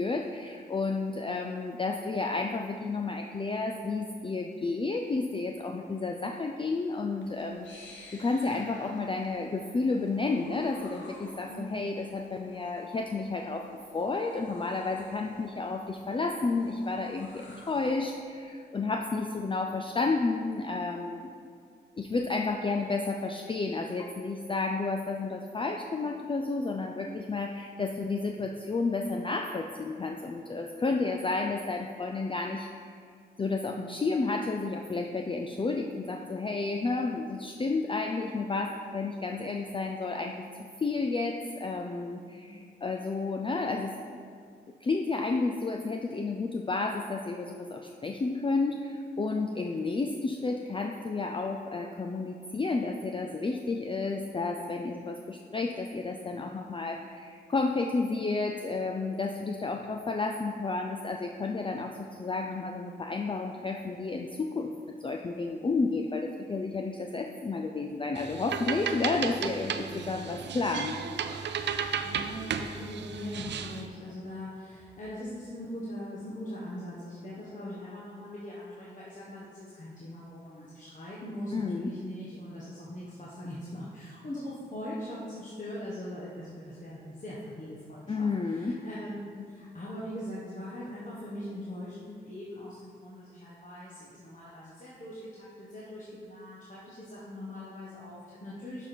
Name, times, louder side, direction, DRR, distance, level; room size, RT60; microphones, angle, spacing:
voice 1, 0.0-13.7 13.9-21.3 22.0-32.9 33.4-40.4 40.8-44.2 44.8-71.1 81.5-81.9 88.1-88.8, left 3 dB, 30° left, 3 dB, 0.4 m, -31 dB
sound 1, 7.2-18.2, left 2 dB, 80° left, 1.1 m, -52 dB
voice 2, 11.5-12.0 35.6-35.8 42.3-43.3 49.6-49.8 72.0-98.8, left 1 dB, 45° left, -7 dB, 1.4 m, -41 dB
sound 2, 68.2-73.8, right 7 dB, 70° right, 0.4 m, -34 dB
7.2 x 5.1 x 4.4 m, 2.2 s
cardioid pair, 55°, 19 cm